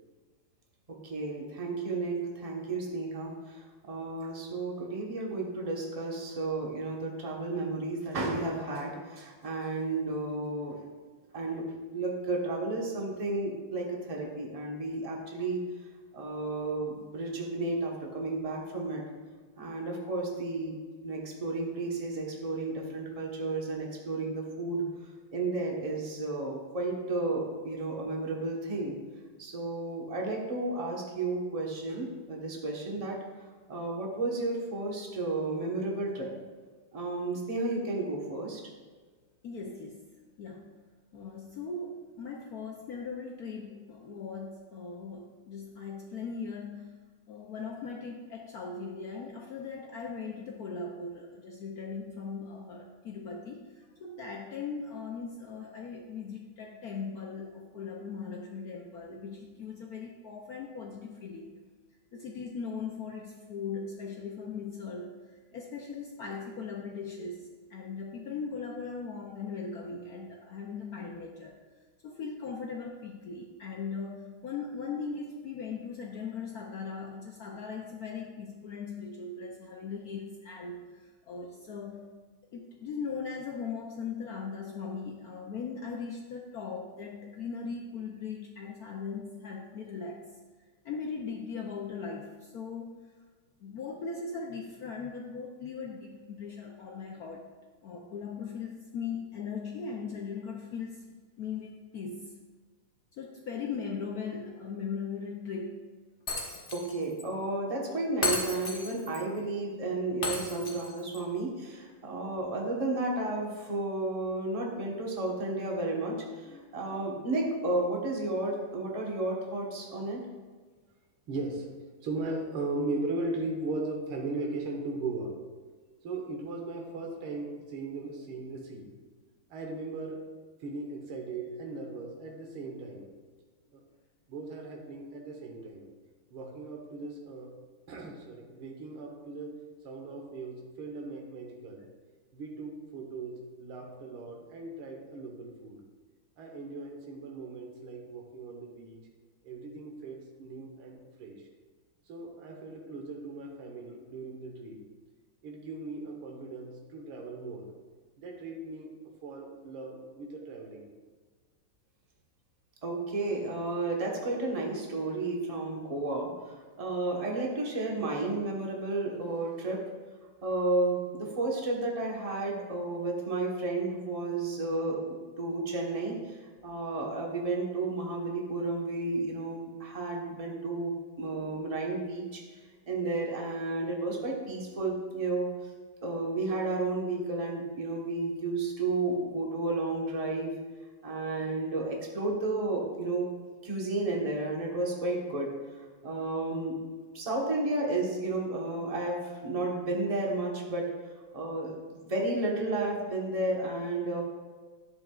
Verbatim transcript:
Okay, thank you, Nick. Thank you, Sneha. Uh, so today we are going to discuss, uh, you know, the travel memories that we have had, and uh, and look, uh, travel is something like a therapy, and we actually uh, rejuvenate after coming back from it. And of course, the you know exploring places, exploring different cultures, and exploring the food in there is uh, quite uh, you know a memorable thing. So I'd like to ask you question uh, this question that uh, what was your first uh, memorable trip? Um, Sneha, you can go first. Yes, yes, yeah. Uh, so my first memorable trip uh, was uh, just I explain here uh, one of my trip at South India, and after that I went to the Kolhapur, uh, just returning from uh, Tirupati. So that time uh, means uh, I visit that temple of Kolhapur Mahalakshmi temple, which gives a very powerful and positive feeling. The city is known for its food, especially for misal, especially spicy Kolhapuri dishes. And the people in Kolhapur are warm and welcoming and having a kind nature. So feel comfortable quickly. And uh, one one thing is we went to Sajjangarh Satara. So Satara is a very peaceful and spiritual place, having the hills and uh, so it is known as the home of Sant Ramdas Swami. Uh, when I reached the top, that greenery, cool bridge, and silence helped me relax and very deeply about the life. So both places are different, but both leave a deep impression on my heart. Uh, Kolhapur feels me energy, and Sajangarh feels me with peace. So it's very memorable, uh, memorable trip. Okay, uh, that's quite nice, and even I believe in you know Sant Swami. Uh, other than that, I've uh, not been to South India very much. Uh, Nick, uh, what is your what are your thoughts on it? Yes. So my uh, memorable trip was a family vacation to Goa. So it was my first time seeing the seeing the sea. I remember feeling excited and nervous at the same time. Uh, Both are happening at the same time. Walking up to this, uh, sorry, waking up to the sound of waves felt ma- magical. We took photos, laughed a lot, and tried a local food. I enjoyed simple moments like walking on the beach. Everything felt new and fresh. So I felt closer to my family during the trip. It gave me a confidence to travel more. That trip me fall love with the traveling. Okay, uh, that's quite a nice story from Goa. Uh, I'd like to share my memorable uh, trip. Uh, the first trip that I had uh, with my friend was uh, to Chennai. Uh, uh, we went to Mahabalipuram. We, you know, had went to uh, Marine Beach in there, and it was quite peaceful. You know, uh, we had our own vehicle, and you know, we used to go to a long drive and uh, explored the you know cuisine in there, and it was quite good. um, South India is, you know uh, I have not been there much, but uh, very little I have been there, and uh,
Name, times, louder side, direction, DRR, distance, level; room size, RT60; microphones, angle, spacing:
voice 1, 0.9-10.8 11.3-15.6 16.1-19.0 19.6-20.8 21.0-24.8 25.3-28.9 29.4-33.2 33.7-36.3 36.9-38.6 106.7-120.2 162.8-166.3 166.8-169.8 170.4-182.4 182.9-185.5 186.0-190.5 191.0-193.3 193.6-195.5 196.0-196.8 197.1-200.9 201.3-204.2, right 2 dB, 25° right, -2 dB, 0.9 m, -32 dB
voice 2, 39.4-40.1 40.4-40.7 41.1-46.9 47.3-53.7 54.0-61.6 62.1-65.2 65.5-71.6 72.0-81.0 81.3-82.0 82.5-90.2 90.8-92.9 93.6-97.5 97.8-101.0 101.4-102.3 103.2-105.9, left 5 dB, 75° left, 1 dB, 0.8 m, -39 dB
Shatter, 106.3-106.9 107.2-107.3 108.2-109.2 110.2-111.2, left 3 dB, 45° left, 0.7 m, -33 dB
voice 3, 116.4-117.1 121.3-121.7 122.0-125.4 126.0-128.9 129.5-130.2 130.6-133.1 133.7-133.8 134.3-135.9 136.3-137.5 137.9-141.9 142.3-145.8 146.4-149.0 149.4-151.4 152.1-154.8 155.4-157.7 158.2-158.9 159.2-160.9, right 3 dB, 80° right, 1 dB, 2.0 m, -38 dB
10.5 x 7.7 x 2.4 m, 1.5 s
omnidirectional pair, 2.4 m